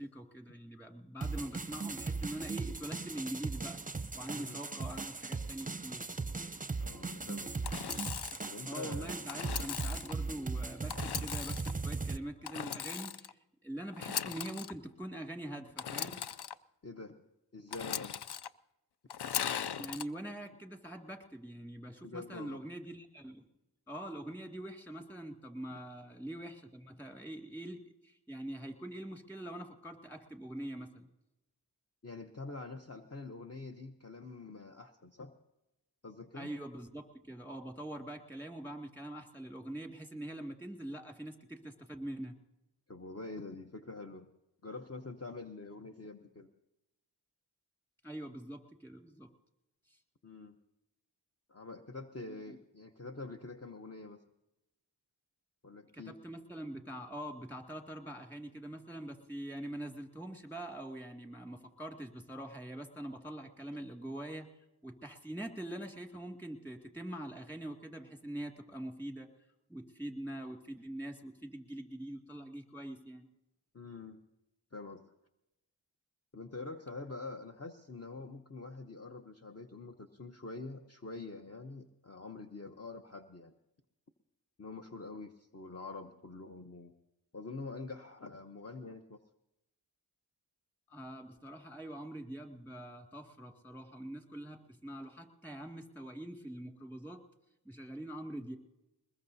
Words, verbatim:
موسيقى وكده، يعني بقى بعد ما باسمعهم باحس إن أنا إيه اتولدت من جديد بقى، وعندي طاقة أعمل حاجات تانية كتير. آه والله أنت عارف أنا ساعات برضه باكتب كده، باكتب شوية كلمات كده للأغاني اللي أنا باحس إن هي ممكن تكون أغاني هادفة، فاهم؟ ايه ده؟ ازاي بقى؟ يعني وأنا قاعد كده ساعات باكتب، يعني باشوف بجد مثلًا والله؟ الأغنية دي ال آه الأغنية دي وحشة مثلًا، طب ما ليه وحشة؟ طب ما ت إيه إيه ال يعني هيكون إيه المشكلة لو أنا فكرت أكتب أغنية مثلًا؟ يعني بتعمل على نفس ألحان الأغنية دي كلام أحسن صح؟ قصدك كده؟ أيوه بالضبط كده، آه باطوّر بقى الكلام وباعمل كلام أحسن للأغنية، بحيث إن هي لمّا تنزل لأ، في ناس كتير تستفاد منها. طب والله ايه ده، دي فكرة حلوة. جربت مثلا تعمل أغنية ايه قبل كده؟ أيوه بالضبط كده، بالضبط. امم عم... كتبت يعني كتبت قبل كده كام أغنية مثلا ولا كتير؟ كتبت مثلًا بتاع آه بتاع تلات، أربع أغاني كده مثلًا، بس يعني ما نزّلتهمش بقى أو يعني ما ما فكّرتش بصراحة، هي بس أنا باطلّع الكلام اللي جوايا والتحسينات اللي أنا شايفها ممكن ت تتم على الأغاني وكده، بحيث إن هي تبقى مفيدة وتفيدنا وتفيد الناس وتفيد الجيل الجديد وتطلّع جيل كويس يعني. امم فاهم قصدك. طب انت ايه رايك صحيح بقى، انا حاسس ان هو ممكن واحد يقرب لشعبيه ام كلثوم شويه شويه يعني، آه، عمرو دياب اقرب حد يعني، ان هو مشهور قوي في العرب كلهم و... واظن هو انجح آه، مغني يعني في مصر. آه بصراحة أيوة عمرو دياب آه، طفرة بصراحة، والناس كلها بتسمع له، حتى يا عم السواقين في الميكروباصات مشغلين عمرو دياب.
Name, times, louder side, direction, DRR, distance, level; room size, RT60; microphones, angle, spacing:
voice 1, 0.0-6.0 8.6-16.2 19.8-23.5 23.9-31.1 36.3-42.4 48.0-49.3 49.9-50.0 52.5-52.6 55.9-64.5 64.8-69.3 69.7-73.3 90.9-97.2 97.6-98.6, right 1 dB, 5° left, 4 dB, 2.1 m, -44 dB
sound 1, 1.2-12.2, right 4 dB, 20° right, 0.6 m, -38 dB
voice 2, 6.8-7.5 8.5-9.1 16.8-17.2 17.5-18.2 22.0-22.6 32.0-35.3 36.0-36.5 42.9-44.3 44.6-46.5 50.2-50.6 51.5-54.2 55.6-56.2 73.7-74.2 74.7-75.0 76.3-83.5 84.6-86.9 87.3-89.2, left 3 dB, 35° left, 4 dB, 0.8 m, -46 dB
Engine / Sawing, 7.6-8.5 9.3-10.1 10.9-11.7 12.4-13.3 13.9-14.7 15.8-16.5 17.7-18.5 19.1-20.0, left 8 dB, 65° left, 0.5 m, -38 dB
22.0 x 20.5 x 2.7 m, 0.92 s
wide cardioid pair, 45°, 43 cm